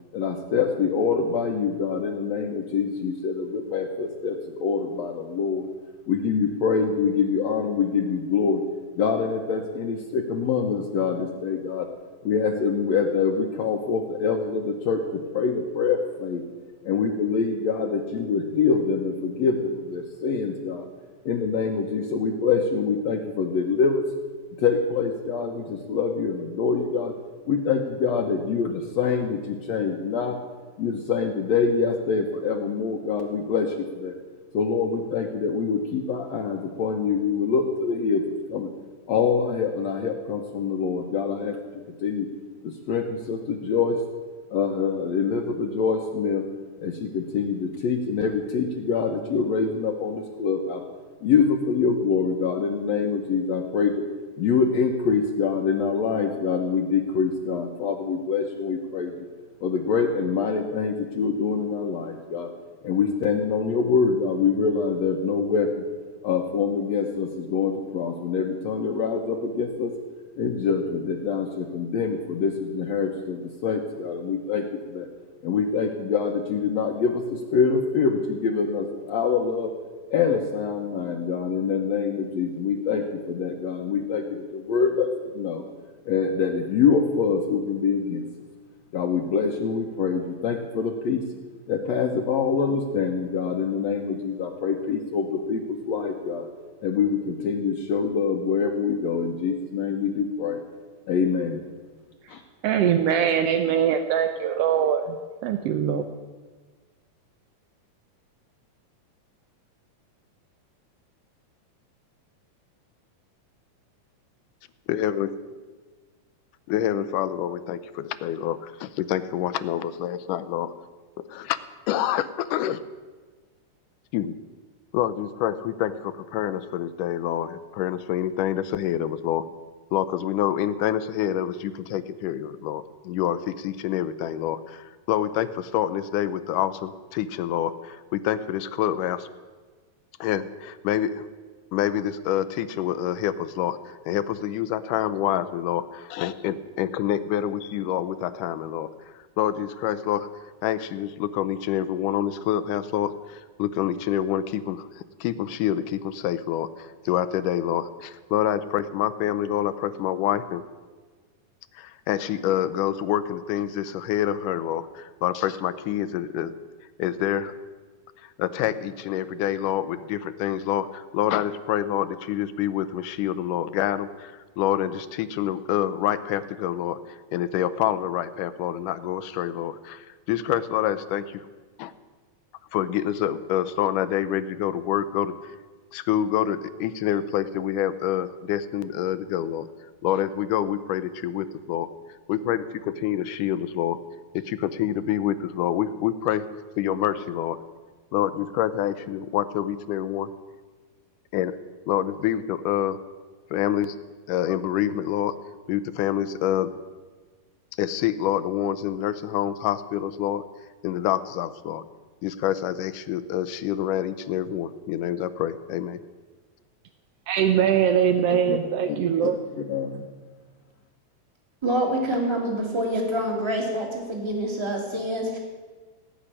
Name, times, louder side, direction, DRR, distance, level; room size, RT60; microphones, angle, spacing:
voice 1, 0.1-5.7 6.1-8.6 9.0-11.9 12.2-16.4 16.8-20.9 21.2-24.0 24.6-27.1 27.5-30.4 30.8-34.2 34.5-38.7 39.1-41.6 42.0-42.3 42.6-44.0 44.5-46.4 46.8-50.8 51.2-54.0 54.4-59.2 59.6-62.5 62.8-65.8 66.2-69.9 70.4-75.1 75.4-79.7 80.1-85.6 86.1-88.3 88.9-91.2 91.7-96.5 96.8-100.6 101.1-101.6 102.3-102.4 218.3-218.6 218.9-219.0 219.2-219.3 219.6-220.0, left 5 dB, 65° left, 2 dB, 2.0 m, -25 dB
voice 2, 102.6-105.2 105.4-106.1 217.3-219.3, right 9 dB, 80° right, 8 dB, 1.4 m, -22 dB
voice 3, 114.9-115.4 116.7-120.7 121.3-121.6 121.9-122.8 124.1-124.4 124.9-129.4 129.9-139.3 140.2-141.3 141.7-148.9 149.4-150.3 150.6-154.9 155.2-160.6 161.8-166.5 167.0-167.5 168.4-181.4 181.8-181.9 182.7-185.3 185.9-189.7 190.0-191.9 192.3-194.0 194.5-196.4 196.8-197.6 198.1-200.3 201.3-201.6 201.9-203.0 203.5-204.0 204.3-205.3 205.7-206.7 207.8-210.4 210.8-211.8 212.2-216.0, left 11 dB, 85° left, 12 dB, 2.3 m, -27 dB
voice 4, 221.6-225.4, right 1 dB, 10° right, 1 dB, 2.2 m, -26 dB
17.5 x 6.5 x 9.9 m, 1.4 s
omnidirectional pair, 3.6 m